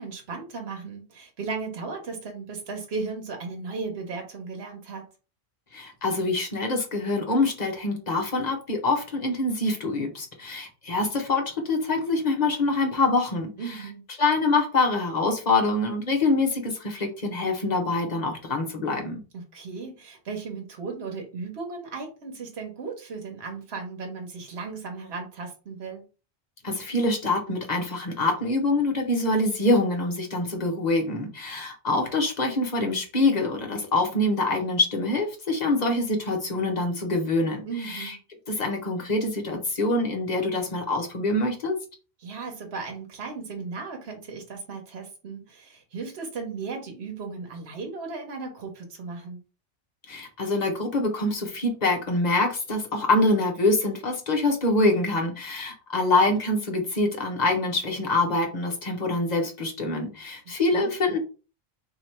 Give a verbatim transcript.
Entspannter machen. Wie lange dauert es denn, bis das Gehirn so eine neue Bewertung gelernt hat? Also wie schnell das Gehirn umstellt, hängt davon ab, wie oft und intensiv du übst. Erste Fortschritte zeigen sich manchmal schon nach ein paar Wochen. Mhm. Kleine machbare Herausforderungen und regelmäßiges Reflektieren helfen dabei, dann auch dran zu bleiben. Okay. Welche Methoden oder Übungen eignen sich denn gut für den Anfang, wenn man sich langsam herantasten will? Also viele starten mit einfachen Atemübungen oder Visualisierungen, um sich dann zu beruhigen. Auch das Sprechen vor dem Spiegel oder das Aufnehmen der eigenen Stimme hilft, sich an solche Situationen dann zu gewöhnen. Mhm. Gibt es eine konkrete Situation, in der du das mal ausprobieren möchtest? Ja, also bei einem kleinen Seminar könnte ich das mal testen. Hilft es denn mehr, die Übungen allein oder in einer Gruppe zu machen? Also in der Gruppe bekommst du Feedback und merkst, dass auch andere nervös sind, was durchaus beruhigen kann. Allein kannst du gezielt an eigenen Schwächen arbeiten und das Tempo dann selbst bestimmen. Viele Okay. finden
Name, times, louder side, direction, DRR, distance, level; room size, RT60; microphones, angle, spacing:
voice 1, 0.0-5.1 13.6-14.0 19.3-26.0 37.6-38.2 42.2-49.4 60.7-60.9, right 4 dB, 80° right, 2 dB, 1.2 m, -36 dB
voice 2, 5.7-13.5 14.2-19.2 26.6-38.2 38.5-41.8 50.1-61.2, left 2 dB, 45° left, 2 dB, 1.0 m, -25 dB
3.0 x 2.8 x 4.2 m, 0.33 s
omnidirectional pair, 1.1 m